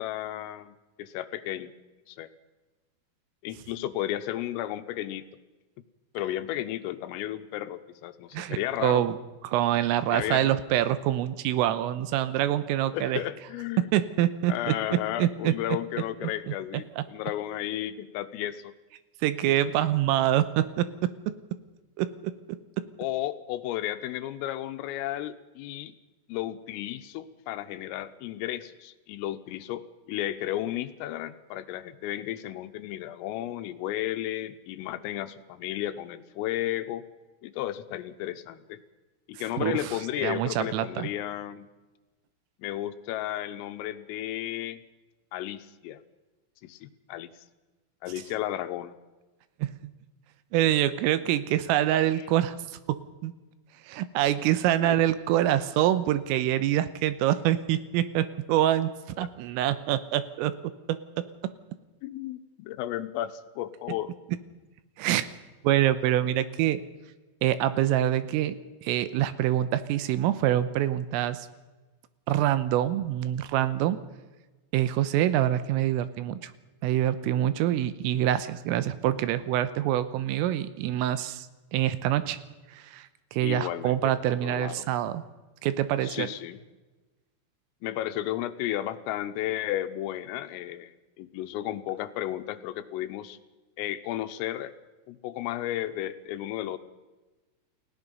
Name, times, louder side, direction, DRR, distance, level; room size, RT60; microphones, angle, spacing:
voice 1, 0.0-1.8 2.1-2.3 3.4-5.2 6.2-9.1 10.1-10.5 12.9-13.9 14.5-18.7 19.5-19.6 23.0-26.0 26.3-37.0 37.4-38.8 39.3-41.7 42.6-44.8 45.3-46.0 46.6-47.3 48.0-49.0 52.2-52.3 54.8-55.0 62.0-64.2 83.4-84.9 86.0-86.6 87.8-93.4 93.8-94.7 95.1-96.8, left 13 dB, 85° left, 11 dB, 3.5 m, -33 dB
voice 2, 8.3-9.2 9.4-13.2 13.9-14.8 15.2-15.5 17.0-17.1 19.2-21.1 22.0-22.1 39.6-39.7 40.2-41.1 49.6-49.7 50.5-52.6 52.9-53.3 53.9-58.9 59.2-60.6 60.9-61.0 65.0-65.3 65.7-66.8 67.4-68.6 68.8-71.5 72.3-74.0 74.7-76.5 76.8-81.5 81.7-82.4 82.7-85.2 85.6-86.3, right 12 dB, 80° right, 13 dB, 3.6 m, -25 dB
29.5 x 17.0 x 5.5 m, 1.2 s
omnidirectional pair, 5.9 m